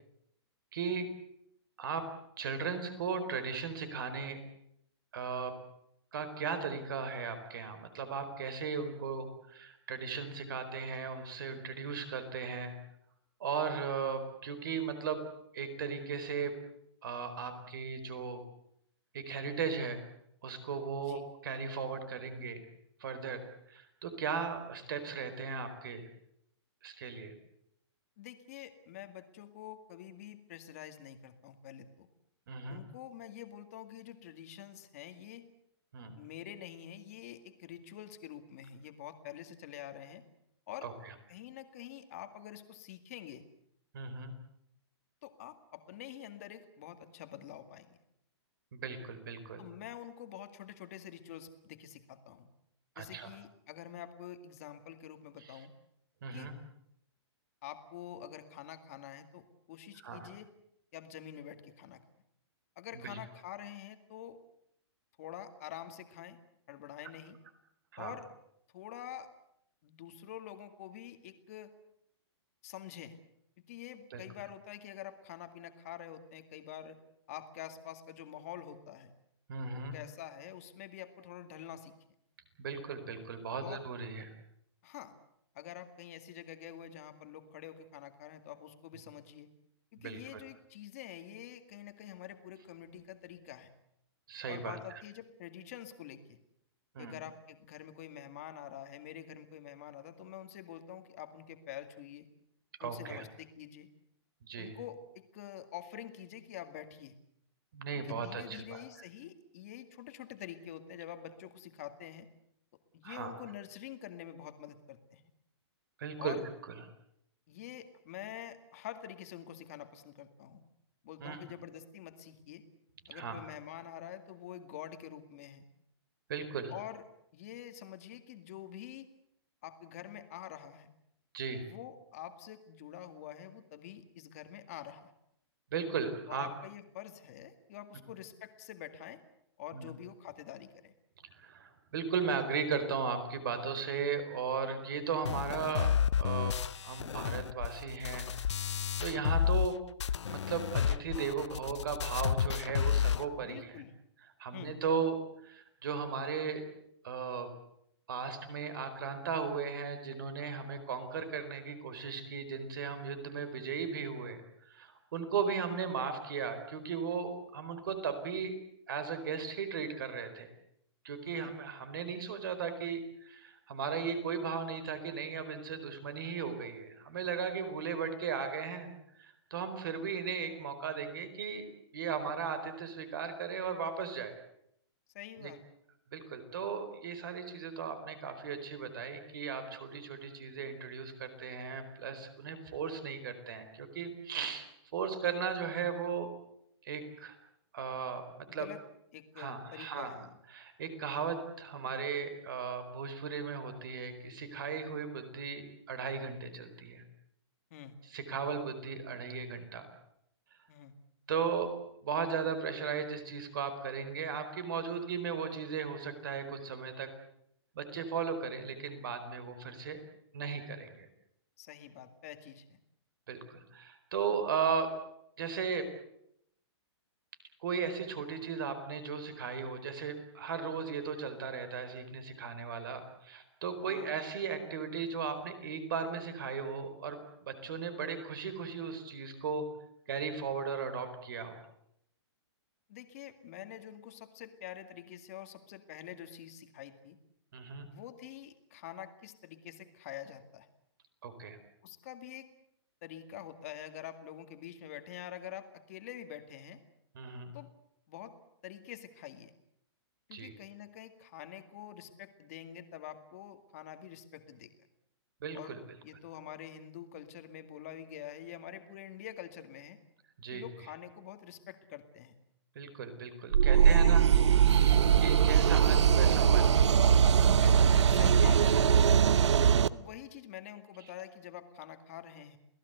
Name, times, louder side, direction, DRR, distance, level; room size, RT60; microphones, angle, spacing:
voice 1, 0.7-1.1 1.8-2.1 2.4-4.4 5.1-5.5 6.1-12.8 13.4-15.2 15.5-16.6 17.0-18.4 19.1-20.1 20.4-22.6 23.0-23.4 23.7-26.1 26.8-27.3 32.5-32.8 35.9-36.1 40.8-41.1 43.9-44.3 48.7-49.6 53.0-53.3 55.4-55.6 56.2-56.5 60.0-60.3 63.0-63.2 67.9-68.2 74.1-74.2 79.5-80.0 82.6-84.3 90.0-90.4 94.3-95.0 96.9-97.2 102.8-103.2 104.4-104.7 107.7-108.8 113.0-113.3 116.0-116.4 121.2-121.4 123.1-123.4 126.3-126.7 131.3-131.7 135.7-136.5 139.7-139.9 141.4-146.6 146.8-148.3 149.0-149.8 150.3-153.7 154.4-156.6 157.0-157.5 158.1-168.5 168.9-170.5 171.0-178.9 179.2-181.7 181.9-184.3 185.4-185.5 186.1-196.3 196.8-197.4 197.7-198.7 199.4-200.2 200.5-207.0 208.1-209.9 211.3-211.7 212.0-217.1 217.7-220.0 220.3-221.1 223.3-224.9 225.4-225.9 227.6-237.2 237.5-239.7 240.1-241.6 247.5-247.9 251.2-251.6 257.1-257.5 260.3-260.5 265.4-265.8 270.4-270.6 272.7-274.3 274.6-276.8 279.6-280.0, right 6 dB, 50° right, 10 dB, 4.4 m, -36 dB
voice 2, 28.2-32.1 32.7-35.5 36.2-40.2 40.7-40.9 41.3-43.4 45.2-47.9 49.6-52.5 53.0-55.7 56.3-56.5 57.6-60.5 60.9-62.0 62.8-64.4 65.2-66.4 66.7-67.4 68.0-68.3 68.7-69.3 69.8-71.7 72.6-73.2 73.7-77.0 77.3-79.1 79.7-81.9 83.6-83.8 84.8-85.1 85.5-89.5 89.9-93.7 94.5-96.4 97.0-102.3 102.8-103.9 104.6-107.1 107.9-112.3 112.9-115.2 116.2-116.4 117.5-120.6 121.0-122.6 123.1-125.7 126.7-127.0 127.3-129.1 129.6-130.9 131.6-135.1 136.3-139.2 139.6-140.9 153.4-153.9 154.5-154.8 171.2-171.5 185.1-185.6 198.5-198.8 199.1-200.3 207.7-208.0 210.7-210.9 221.6-222.8 233.9-234.2 242.9-247.2 247.9-250.7 251.8-252.5 253.0-256.8 257.5-257.7 258.1-258.4 258.6-259.5 260.3-264.7 265.5-265.8 266.0-270.0 270.5-272.4 273.7-274.5 275.0-275.3 277.5-279.2 279.9-282.6, left 11 dB, 30° left, 8 dB, 2.1 m, -47 dB
sound 1, 145.2-149.7 150.0-153.2, left 8 dB, 85° left, 0.9 m, -31 dB
Mystic whistle, 273.5-279.9, right 8 dB, 90° right, 0.9 m, -22 dB
28.5 x 18.5 x 8.2 m, 0.75 s
hypercardioid pair, 175°, 15 cm